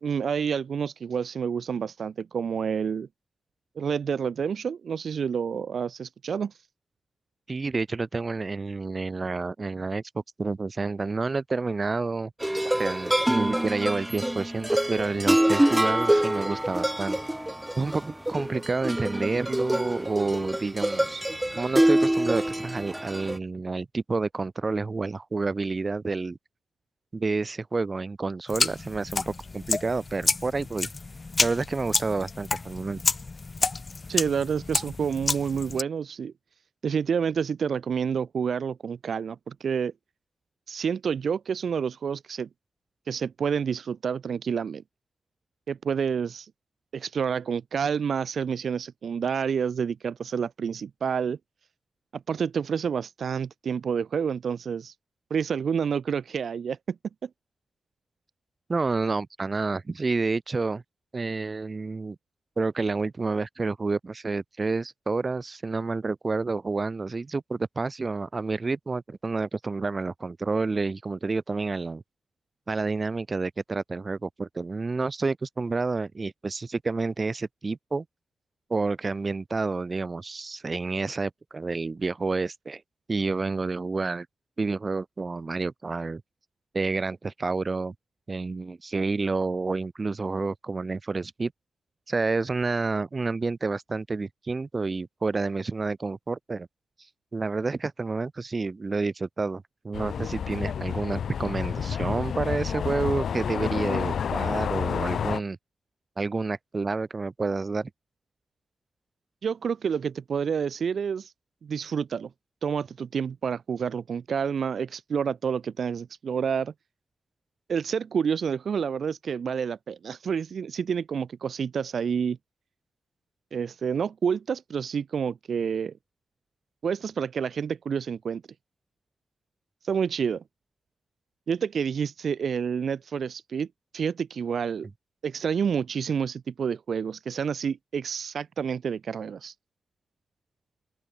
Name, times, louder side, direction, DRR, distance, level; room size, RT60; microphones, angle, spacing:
voice 1, 0.0-3.1 3.8-6.5 34.1-36.3 36.8-39.9 40.7-42.5 43.1-44.8 45.7-46.5 46.9-51.4 52.3-54.9 55.3-57.0 57.2-57.3 109.4-111.3 111.6-112.3 112.6-116.7 117.7-122.4 123.5-125.9 126.8-128.4 129.8-130.4 131.5-133.7 133.9-134.9 135.2-139.5, right 7 dB, 70° right, 2.7 m, -29 dB
voice 2, 7.5-10.0 10.4-12.3 12.8-17.2 17.8-21.2 21.6-26.4 27.1-30.9 31.4-33.0 58.7-60.8 61.1-62.2 62.6-72.0 72.7-78.1 78.7-82.8 83.1-84.3 84.6-86.2 86.7-87.9 88.3-91.5 92.1-96.7 97.3-105.6 106.2-107.9, right 3 dB, 35° right, 3.7 m, -29 dB
sound 1, 12.4-23.4, right 1 dB, 5° right, 4.9 m, -25 dB
sound 2, 28.5-35.8, left 3 dB, 35° left, 0.9 m, -29 dB
sound 3, 99.9-105.4, left 7 dB, 85° left, 2.4 m, -29 dB
open air
wide cardioid pair, 120°, 0 cm